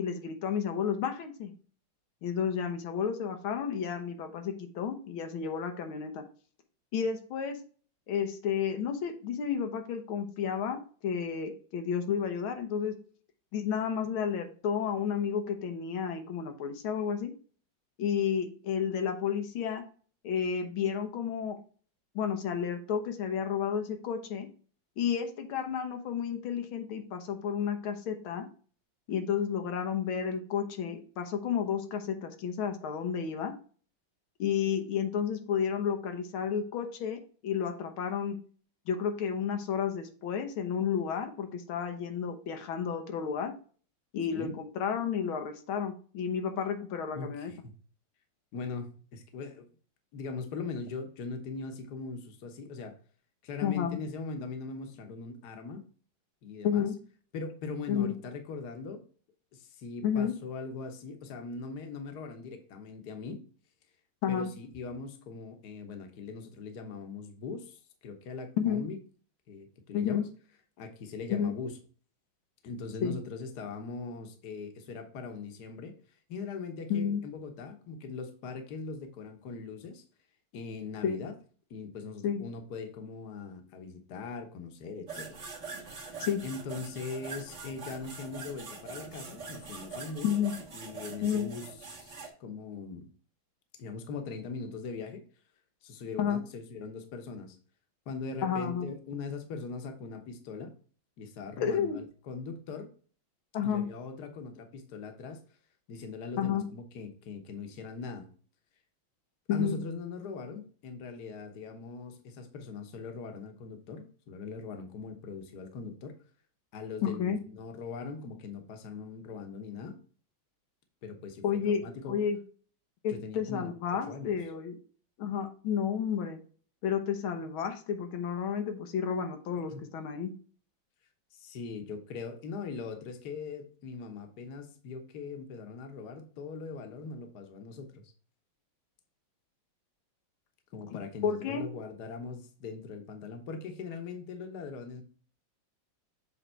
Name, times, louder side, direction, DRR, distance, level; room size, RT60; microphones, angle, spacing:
voice 1, 0.0-1.5 2.2-6.2 6.9-7.6 8.1-13.0 13.5-17.3 18.0-19.8 20.2-21.6 22.1-24.5 25.0-28.5 29.1-33.5 34.4-38.4 38.9-43.5 44.1-47.5 53.6-54.0 56.6-57.0 57.9-58.1 60.0-60.3 64.2-64.5 68.6-68.8 69.9-70.2 71.3-71.5 73.0-73.1 76.9-77.2 81.0-81.2 82.2-82.4 86.2-86.4 90.2-90.5 91.2-91.5 96.2-96.4 98.4-98.9 101.6-102.0 103.5-103.9 106.4-106.6 109.5-109.8 117.0-117.4 121.4-122.4 123.0-124.8 125.2-126.4 126.8-130.3 140.9-141.7, left 7 dB, 85° left, 6 dB, 1.8 m, -31 dB
voice 2, 47.1-47.7 48.5-49.7 50.1-53.0 53.4-55.8 56.4-56.9 57.3-59.0 59.5-63.4 64.3-69.0 69.5-70.3 70.8-71.7 72.6-75.9 76.3-80.0 80.5-81.3 81.7-85.4 85.8-86.1 86.4-90.3 90.7-93.1 93.8-95.2 95.8-97.6 98.1-100.7 101.2-102.9 103.6-105.4 105.9-108.3 109.5-116.2 116.7-120.0 121.0-122.2 123.1-123.7 124.1-124.4 129.7-129.8 131.3-138.1 140.7-145.0, left 4 dB, 60° left, 6 dB, 1.5 m, -41 dB
sound 1, 85.1-92.3, right 4 dB, 40° right, 1.5 m, -43 dB
7.9 x 3.5 x 4.3 m, 0.42 s
omnidirectional pair, 2.2 m